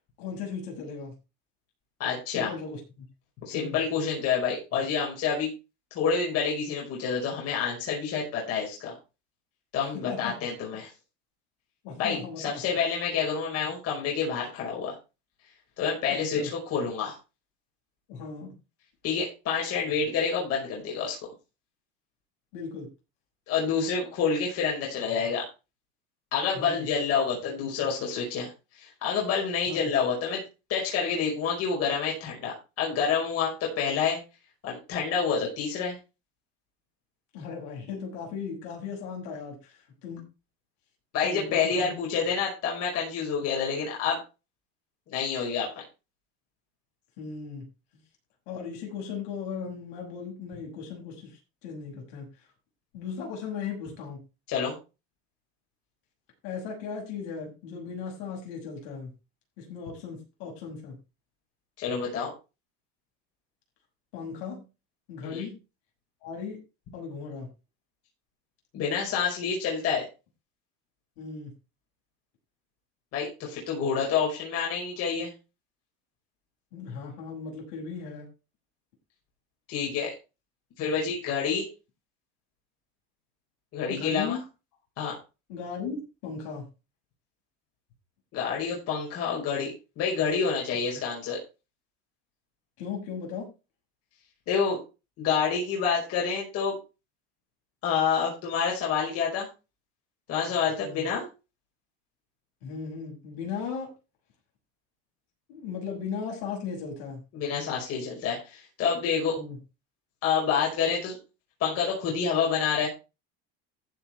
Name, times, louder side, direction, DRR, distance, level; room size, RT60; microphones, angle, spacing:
voice 1, 0.2-1.1 2.3-3.1 3.5-3.8 10.1-10.3 11.8-12.6 16.1-16.5 18.1-18.5 22.5-22.9 26.5-26.9 29.7-29.9 37.3-40.3 41.2-41.9 47.2-47.7 48.5-51.3 51.6-52.3 52.9-54.2 56.4-59.1 59.6-61.0 64.1-64.6 65.1-65.6 66.2-66.6 66.9-67.5 71.2-71.5 76.7-78.3 83.9-84.4 85.5-86.6 92.8-93.5 100.8-101.1 102.6-103.9 105.5-107.2 109.4-109.6, left 6 dB, 75° left, 0 dB, 6.4 m, -37 dB
voice 2, 2.0-2.5 3.5-5.5 6.0-9.0 9.7-10.9 12.0-14.9 15.8-17.1 19.0-21.2 23.5-25.5 26.3-28.5 28.8-30.4 30.7-34.2 34.6-36.0 41.1-44.2 45.1-45.8 54.5-54.8 61.8-62.3 65.2-65.4 68.7-70.1 73.1-75.3 79.7-80.1 80.8-81.7 83.7-84.4 85.0-85.2 88.3-91.4 94.5-94.8 95.2-96.8 97.8-99.5 100.3-101.3 107.3-109.4 110.2-111.2 111.6-112.9, left 6 dB, 50° left, -3 dB, 5.2 m, -28 dB
15.0 x 5.5 x 4.5 m, 0.29 s
cardioid pair, 140°, 31 cm